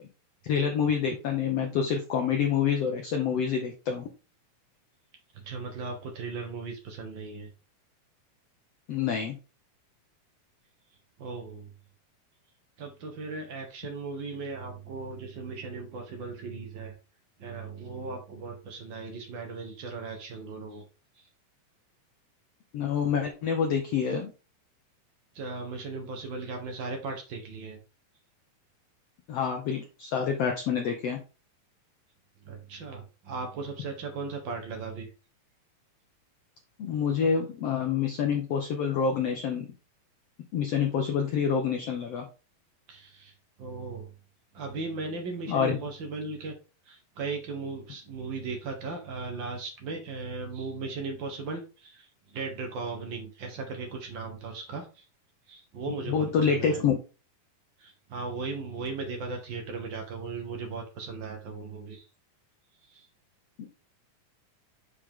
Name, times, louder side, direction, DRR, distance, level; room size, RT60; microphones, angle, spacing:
voice 1, 0.4-4.1 8.9-9.4 22.7-24.3 29.3-31.2 36.8-39.7 40.5-42.3 45.5-45.8 56.1-57.0 63.6-63.7, left 7 dB, 85° left, 3 dB, 1.4 m, -27 dB
voice 2, 5.3-7.5 11.2-11.7 12.8-16.9 17.4-20.9 21.1-21.3 25.3-27.8 32.4-35.1 42.9-44.1 44.5-46.6 46.8-55.1 55.5-56.8 57.8-62.1 62.8-63.1, right 4 dB, 75° right, 3 dB, 1.0 m, -37 dB
7.5 x 5.0 x 3.7 m, 0.32 s
omnidirectional pair, 4.1 m